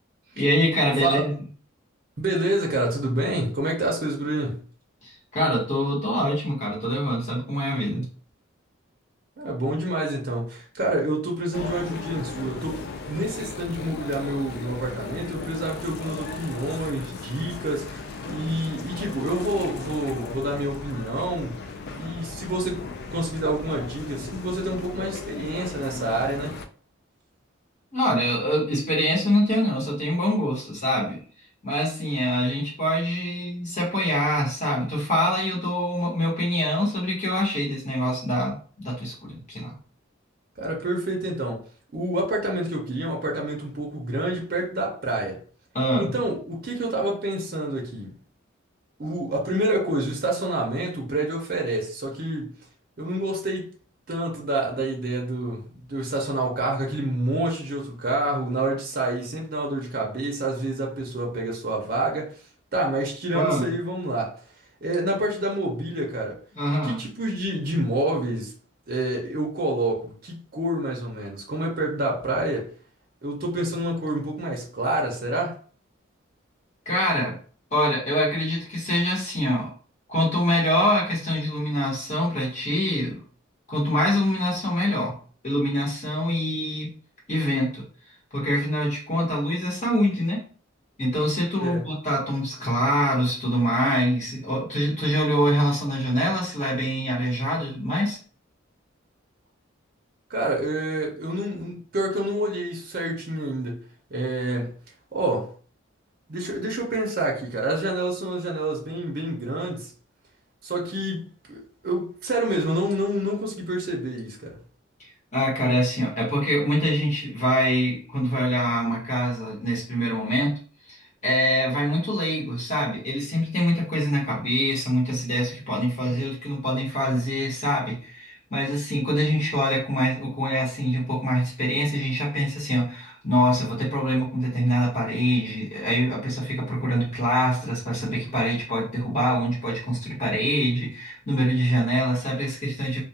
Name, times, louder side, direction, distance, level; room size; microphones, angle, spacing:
voice 1, 0.3-1.3 5.0-8.1 27.9-31.2 31.6-39.7 45.7-46.1 63.3-63.7 66.5-67.0 76.9-77.4 77.7-79.7 80.1-83.2 83.7-85.2 85.4-86.9 87.3-87.8 88.3-90.4 91.0-98.2 115.0-120.6 120.9-143.0, equal, 35° left, 1.1 m, -25 dB
voice 2, 2.2-4.6 9.4-21.6 21.9-22.8 23.1-26.6 40.6-41.6 41.9-45.4 46.0-48.1 49.0-52.5 53.0-53.6 54.1-62.3 62.7-64.3 64.8-66.4 66.8-68.5 68.9-72.7 73.2-75.6 91.6-91.8 100.3-103.8 104.1-104.7 105.1-105.5 106.3-109.9 110.6-114.6 126.1-126.2, right 1 dB, 45° right, 0.6 m, -28 dB
sound 1, 11.5-26.7, left 4 dB, 50° left, 0.3 m, -36 dB
2.3 x 2.3 x 2.7 m
head